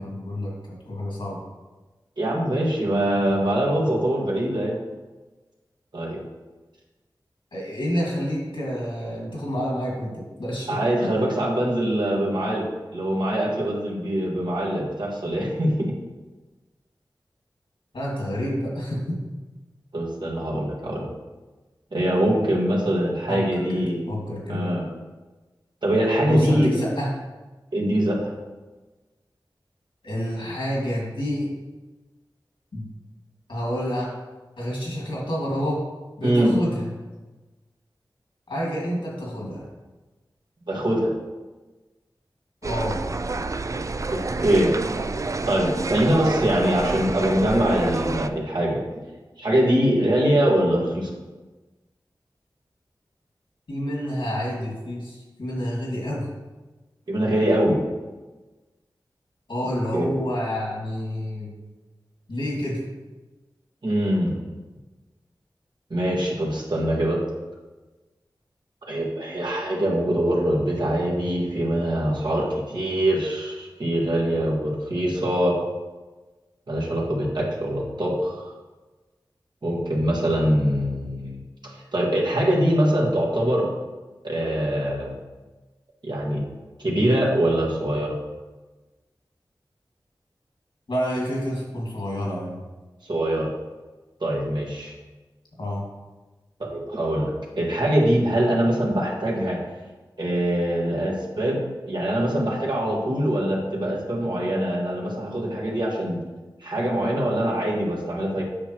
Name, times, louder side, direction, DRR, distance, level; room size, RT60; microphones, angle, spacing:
voice 1, 0.0-1.4 7.5-10.1 10.4-11.1 17.9-19.2 23.3-24.7 26.2-27.1 30.0-31.5 32.7-32.9 33.5-34.1 34.6-35.8 36.2-36.8 38.5-39.7 42.6-43.0 53.7-56.3 59.5-61.5 62.3-62.8 90.9-92.6 95.6-95.8, equal, 80° left, -4 dB, 2.4 m, -28 dB
voice 2, 2.2-4.8 5.9-6.2 10.7-16.0 19.9-21.1 21.9-24.1 24.5-24.9 25.8-26.8 27.7-28.3 36.2-36.6 40.7-41.2 44.1-44.7 45.5-48.9 49.4-51.1 57.1-57.8 59.9-60.1 63.8-64.4 65.9-67.2 68.8-75.6 76.7-78.5 79.6-81.4 81.6-83.7 84.2-85.1 86.0-86.4 86.8-88.2 93.0-93.5 94.2-94.9 96.6-99.6 100.2-106.2 106.6-108.4, right 1 dB, 65° right, -3 dB, 1.8 m, -23 dB
sound 1, 42.6-48.3, right 3 dB, 40° right, 0.4 m, -28 dB
8.5 x 5.9 x 3.1 m, 1.2 s
wide cardioid pair, 50°, 8 cm